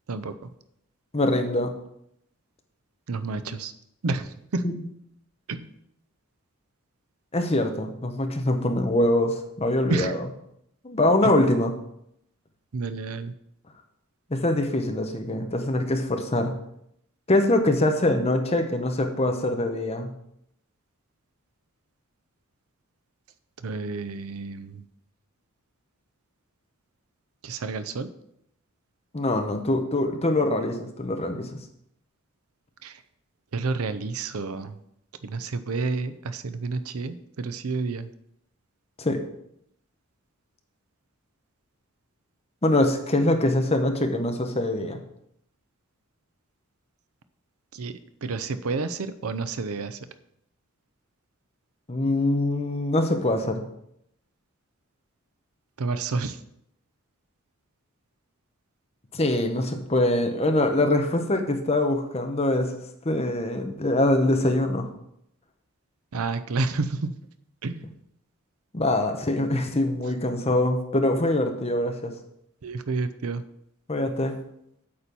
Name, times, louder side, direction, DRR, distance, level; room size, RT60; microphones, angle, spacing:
voice 1, 1.1-1.7 4.6-4.8 7.3-10.3 10.8-11.7 14.3-16.5 17.3-20.1 29.1-31.5 39.0-39.2 42.6-45.0 51.9-53.6 59.1-62.8 63.0-64.9 68.7-72.1 73.9-74.4, left 1 dB, 30° left, 5 dB, 1.0 m, -24 dB
voice 2, 3.1-3.7 4.0-4.6 5.5-5.7 9.9-10.1 11.2-11.3 12.7-13.3 23.6-24.8 27.4-28.1 32.8-33.0 33.5-34.8 35.2-38.1 47.7-50.0 55.8-56.4 66.1-67.2 67.6-67.9 70.1-70.2 72.6-73.4, right 3 dB, 85° right, 12 dB, 0.6 m, -30 dB
8.6 x 4.4 x 6.9 m, 0.75 s
head